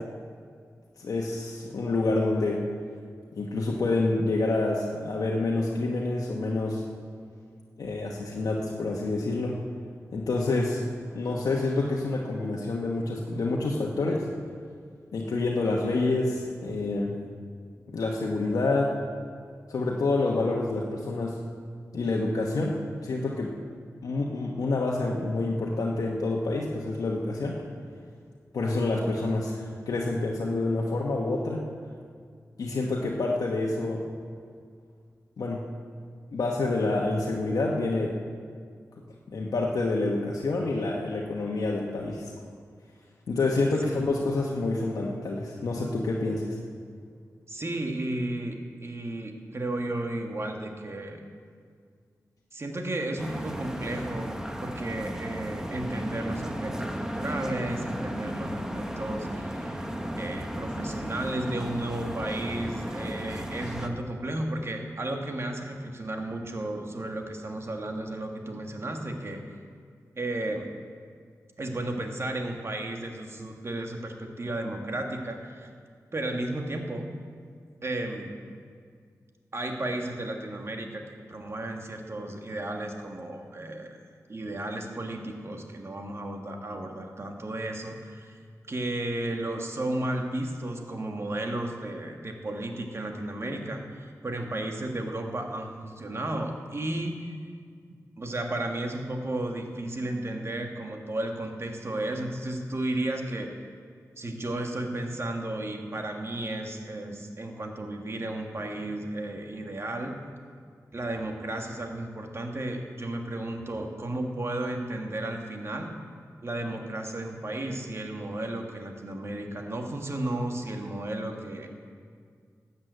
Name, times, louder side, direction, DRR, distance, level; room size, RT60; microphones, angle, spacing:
voice 1, 1.0-2.6 3.3-6.8 7.8-9.6 10.1-10.9 11.1-14.3 15.1-17.1 17.9-18.9 19.7-21.4 21.9-23.5 24.0-27.6 28.5-31.6 32.6-34.0 35.4-35.6 36.3-38.1 39.3-42.3 43.3-46.5, left 2 dB, 85° left, -2 dB, 1.2 m, -27 dB
voice 2, 47.5-51.2 52.5-59.9 60.2-69.4 70.2-70.7 71.6-75.7 76.1-77.1 77.8-78.4 79.5-81.0 81.3-84.0 84.3-88.4 88.7-97.3 98.2-103.5 104.2-110.2 110.9-115.9 116.4-121.7, right 1 dB, 45° right, 3 dB, 1.8 m, -33 dB
sound 1, 53.2-63.9, equal, 10° right, 1.2 m, -35 dB
12.5 x 8.1 x 8.0 m, 2.1 s
cardioid pair, 60°, 6 cm